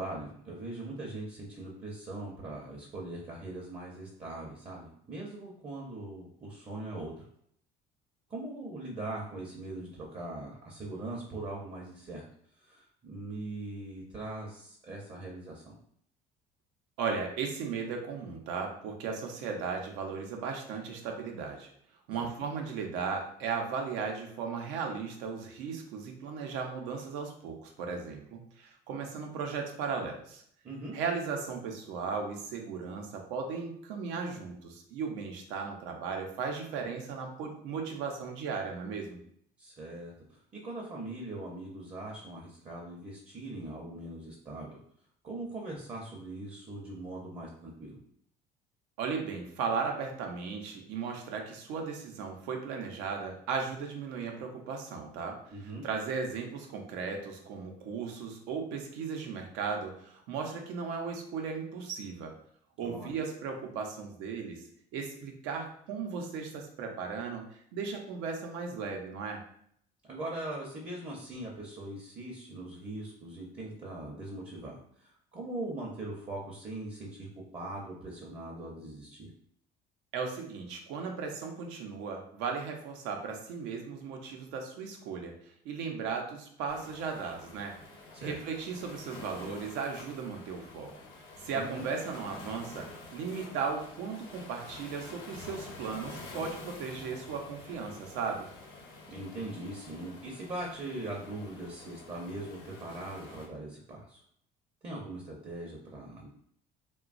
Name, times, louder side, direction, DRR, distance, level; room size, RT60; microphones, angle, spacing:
voice 1, 0.0-7.2 8.3-12.2 12.6-15.7 22.2-22.3 30.6-31.0 39.6-40.1 40.5-44.8 45.2-48.0 55.5-55.8 62.8-63.1 70.0-77.3 77.5-79.3 88.1-88.4 91.5-91.9 99.1-104.2 104.8-106.3, right 2 dB, 30° right, -2 dB, 0.6 m, -41 dB
voice 2, 17.0-21.7 22.1-30.4 30.9-39.2 49.0-62.4 62.8-64.7 64.9-69.4 80.1-85.4 85.6-87.8 88.2-91.0 91.4-98.5, right 5 dB, 85° right, 2 dB, 0.6 m, -36 dB
Waves surf, 86.7-103.5, left 3 dB, 80° left, 0.8 m, -48 dB
2.9 x 2.2 x 2.5 m, 0.67 s
cardioid pair, 110°, 18 cm